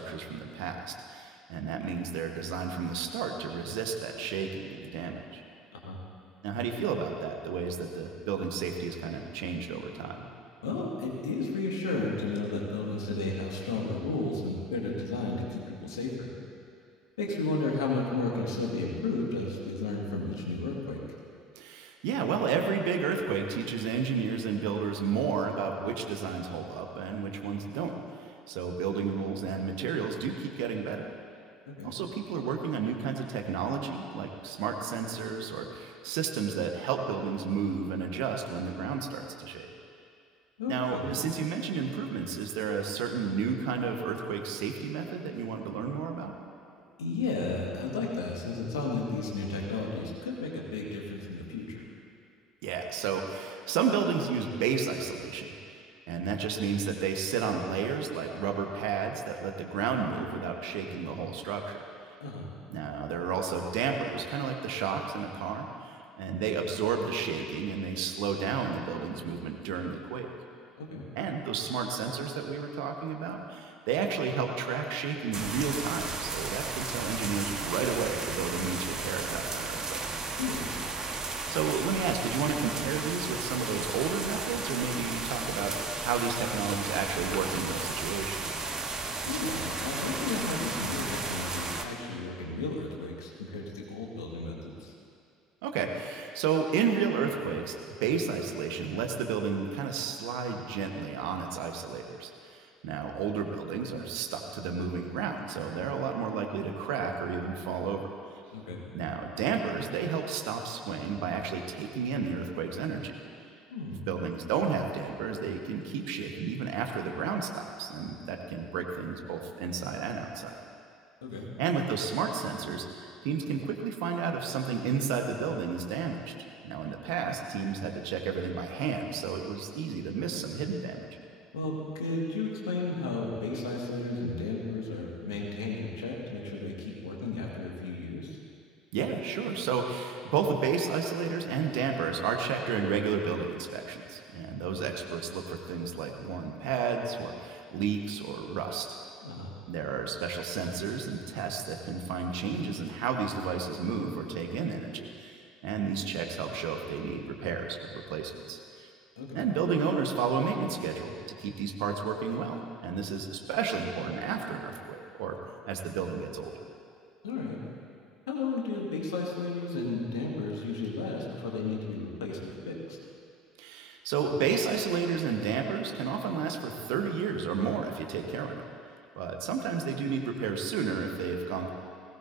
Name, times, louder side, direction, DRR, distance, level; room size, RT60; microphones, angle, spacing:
voice 1, 0.0-5.4 6.4-10.3 21.6-31.0 31.8-39.7 40.7-46.3 52.6-55.8 56.1-61.8 62.1-62.2 62.7-70.3 71.1-80.0 81.5-88.6 95.6-108.1 108.9-113.2 114.1-120.5 121.6-122.9 123.2-126.3 126.6-131.1 138.9-149.0 149.7-158.9 159.3-165.4 165.7-166.6 173.6-178.6 179.1-181.7, right 6 dB, 65° right, 4 dB, 1.2 m, -32 dB
voice 2, 10.6-16.3 17.2-21.0 31.7-31.9 40.6-41.1 47.0-51.8 62.2-62.5 70.8-71.0 80.4-80.7 89.3-94.9 108.5-108.8 113.7-114.0 121.2-121.5 131.5-138.4 149.2-149.5 159.2-159.5 167.2-167.6 168.3-173.0, left 3 dB, 75° left, 0 dB, 1.8 m, -33 dB
sound 1, 75.3-91.9, right 3 dB, 30° right, 1.3 m, -34 dB
19.5 x 16.5 x 2.7 m, 2.4 s
figure-of-eight pair, 55°, 2 cm